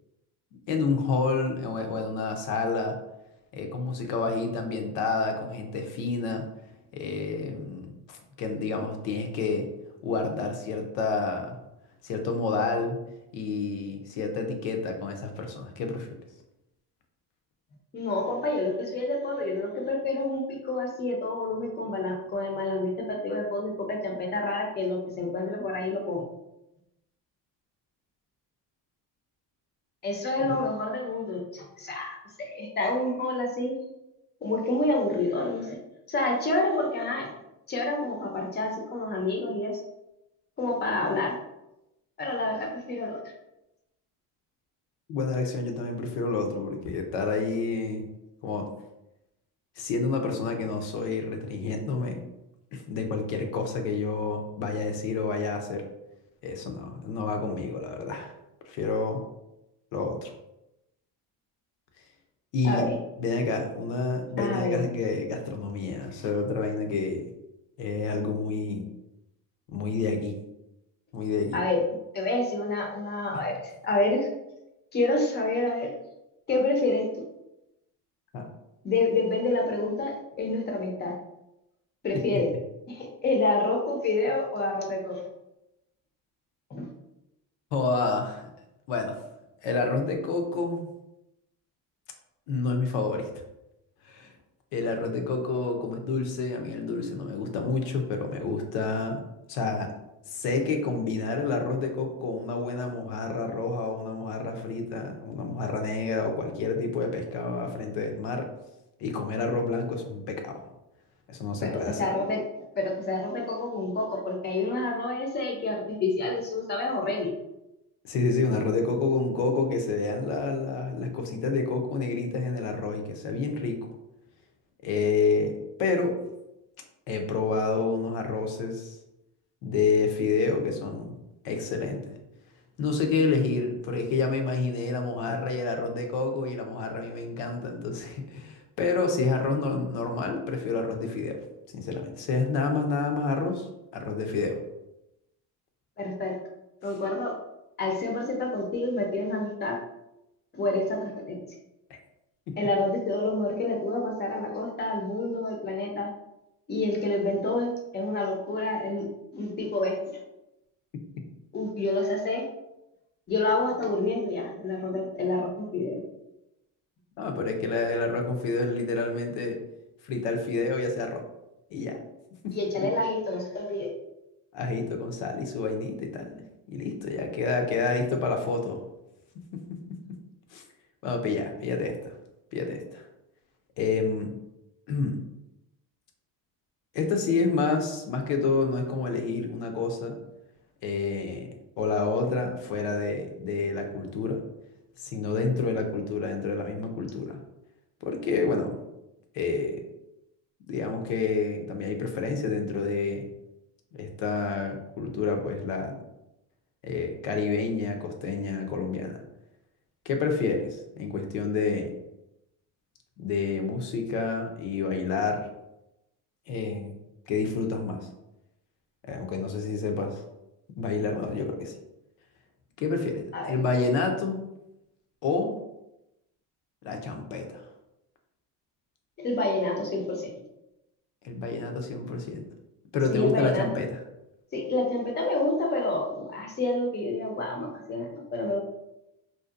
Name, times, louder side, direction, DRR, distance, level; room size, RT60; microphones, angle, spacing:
voice 1, 0.7-3.0 3.5-6.5 6.9-9.7 10.0-11.6 12.0-13.0 13.3-16.1 30.4-30.6 45.1-48.1 48.4-48.7 49.8-52.2 52.7-55.9 56.4-58.3 58.7-59.2 59.9-60.3 62.5-62.9 63.2-67.2 67.8-68.9 69.7-70.4 71.1-71.6 78.3-78.5 82.1-82.2 87.7-88.4 88.9-89.2 89.6-90.9 92.5-93.3 94.1-94.3 94.7-99.9 100.3-108.5 109.0-110.6 111.3-112.1 118.0-123.9 124.8-126.2 127.1-129.0 129.6-131.1 131.4-132.2 132.8-141.4 141.7-143.7 143.9-144.6 152.5-152.6 167.2-169.6 170.0-171.2 171.7-172.0 172.4-172.9 174.5-176.4 176.7-178.8 179.5-180.2 180.5-180.6 181.0-182.1 182.5-183.0 183.8-184.3 184.9-185.2 186.9-190.2 190.8-191.5 191.8-194.4 195.0-197.4 198.0-198.8 199.3-199.8 200.7-203.3 203.9-206.0 206.8-209.2 210.1-211.9 213.2-215.5 216.5-216.9 217.3-218.1 219.0-220.2 220.8-221.7 222.8-224.4 225.2-225.6 226.8-227.7 231.2-232.5 232.9-234.0, left 4 dB, 85° left, 4 dB, 0.6 m, -29 dB
voice 2, 17.9-26.2 30.0-33.8 34.4-35.8 36.1-37.3 37.7-39.8 40.6-41.3 42.2-43.2 62.6-62.9 64.4-64.8 71.5-71.8 72.1-74.3 74.9-75.9 76.5-77.1 78.8-81.1 82.0-82.5 82.9-85.2 86.7-86.9 111.6-112.4 112.8-117.3 146.0-146.4 146.8-147.3 147.8-149.8 150.5-151.4 152.6-156.1 156.7-159.1 159.3-160.0 161.5-162.4 163.3-166.0 172.5-173.9 223.3-223.5 229.2-230.3 233.1-233.7 234.5-238.6, left 2 dB, 25° left, 1 dB, 0.4 m, -28 dB
2.6 x 2.1 x 2.3 m, 0.90 s
cardioid pair, 125°, 42 cm